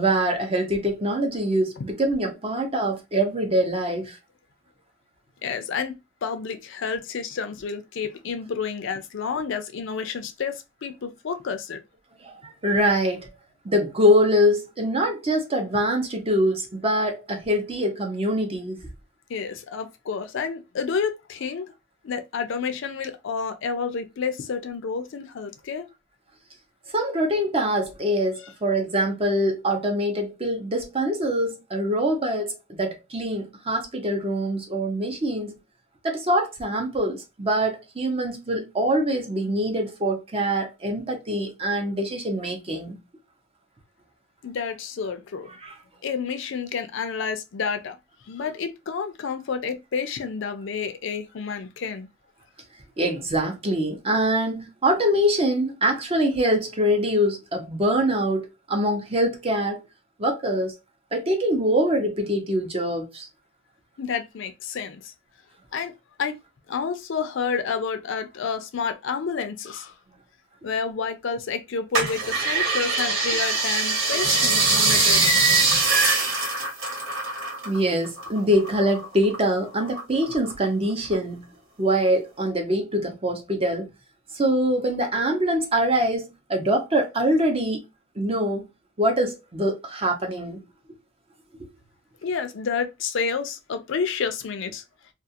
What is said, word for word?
where healthy technology is becoming a part of everyday life. Yes, and public health systems will keep improving as long as innovation stays people focused. Right. The goal is not just advanced tools, but a healthier communities. Yes, of course. And uh, do you think that automation will uh, ever replace certain roles in healthcare? Some routine tasks is, for example, automated pill dispensers, uh, robots that clean hospital rooms, or machines that sort samples. But humans will always be needed for care, empathy, and decision making. That's so true. A machine can analyze data, but it can't comfort a patient the way a human can. Exactly. And automation actually helps to reduce a burnout among healthcare workers by taking over repetitive jobs. That makes sense. And I also heard about at, uh, smart ambulances, where vehicles equipped with the sensors and real-time patient monitoring. Yes, they collect data on the patient's condition while on the way to the hospital. So when the ambulance arrives, a doctor already know what is the happening. Yes, that saves a precious minutes.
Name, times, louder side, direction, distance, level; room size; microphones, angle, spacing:
voice 1, 0.0-4.2 12.2-13.3 13.6-18.8 26.9-35.6 36.0-43.0 45.6-45.7 53.0-59.8 60.2-60.8 61.1-63.3 77.6-81.5 81.8-83.9 84.3-87.8 88.2-88.6 89.0-90.6, equal, 30° right, 0.7 m, -24 dB
voice 2, 5.4-5.9 6.2-11.8 19.3-21.7 22.0-25.9 44.4-45.5 46.0-48.0 48.3-52.1 64.0-65.0 65.7-65.9 66.2-66.4 66.7-69.9 70.6-75.4 92.2-94.8, left 5 dB, 65° left, 0.4 m, -29 dB
sound 1, 71.9-77.8 78.1-79.4 79.8-80.6 81.1-81.2, right 3 dB, 75° right, 1.3 m, -22 dB
2.4 x 2.4 x 2.6 m
head